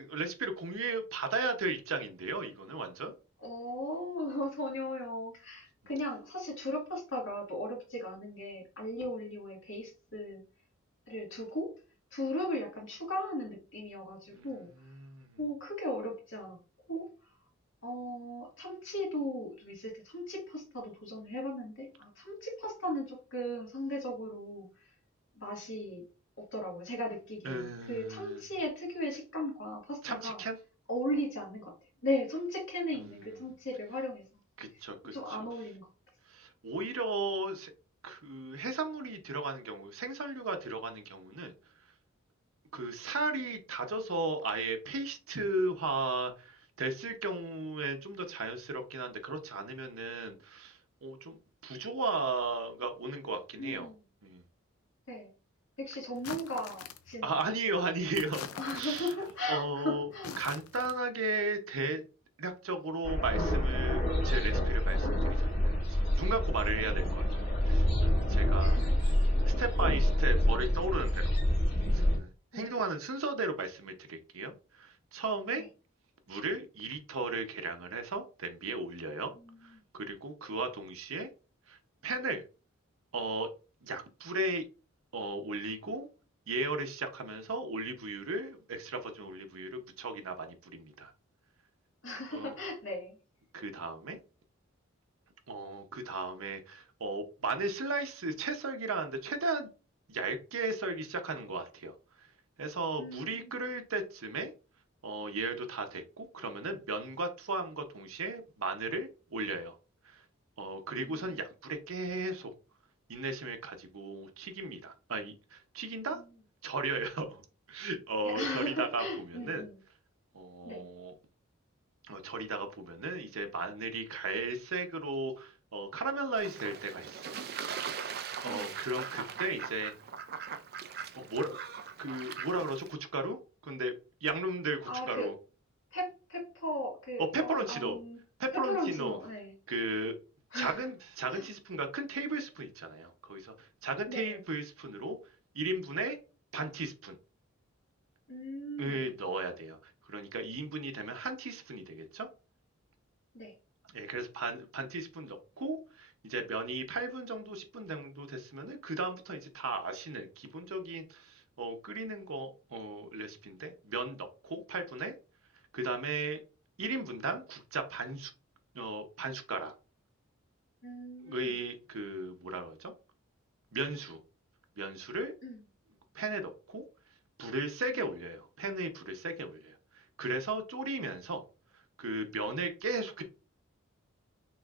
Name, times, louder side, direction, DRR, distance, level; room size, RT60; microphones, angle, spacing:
voice 1, 0.0-3.1 14.3-15.4 27.4-28.4 30.0-30.6 34.6-35.4 36.3-37.7 38.0-41.5 42.7-53.9 54.2-54.4 57.2-59.1 59.5-60.1 60.4-62.0 62.4-67.2 67.7-71.4 71.9-75.6 76.3-79.3 79.6-81.3 81.7-81.8 82.0-82.4 83.1-83.5 83.8-84.7 85.1-86.1 86.5-91.1 92.3-92.6 93.5-94.2 95.5-99.7 100.1-101.9 102.6-104.5 105.0-109.8 110.0-110.2 110.6-112.5 113.1-116.2 116.6-117.4 117.7-119.6 120.3-121.1 122.1-127.4 128.4-129.9 131.1-131.6 132.0-133.4 133.6-133.9 134.2-135.3 137.2-138.0 138.4-139.2 139.7-140.2 140.5-145.2 145.5-146.2 146.5-147.2 148.8-149.8 150.1-152.3 153.9-165.1 165.7-166.4 166.8-168.3 168.7-169.7 171.2-172.9 173.7-174.2 174.8-175.3 176.1-176.8 177.4-181.4 182.0-183.2, right 3 dB, 80° right, 7 dB, 0.8 m, -36 dB
voice 2, 3.4-10.4 11.1-11.7 12.1-14.7 15.4-16.6 16.9-17.1 17.8-24.7 25.4-26.0 26.4-30.4 30.9-31.7 32.0-34.2 35.1-35.9 53.6-54.0 55.1-55.3 55.8-57.4 58.5-60.4 66.8-66.9 68.4-68.9 72.5-72.7 79.4-79.8 92.0-93.2 103.0-103.5 116.1-116.2 118.2-119.8 120.6-120.8 128.5-128.7 134.9-135.3 135.9-138.2 138.6-139.5 140.5-140.9 141.3-141.5 144.1-144.4 148.3-149.0 153.3-153.5 170.8-171.6 175.4-175.6, left 1 dB, 60° left, -1 dB, 2.0 m, -37 dB
sound 1, 56.2-57.2 58.1-59.4 60.1-61.0, left 7 dB, 90° left, 0.5 m, -44 dB
sound 2, 63.0-72.2, left 1 dB, 30° left, 2.0 m, -27 dB
Fowl / Bird / Water, 126.4-132.9, right 7 dB, 45° right, 0.4 m, -40 dB
6.1 x 3.1 x 2.4 m, 0.33 s
head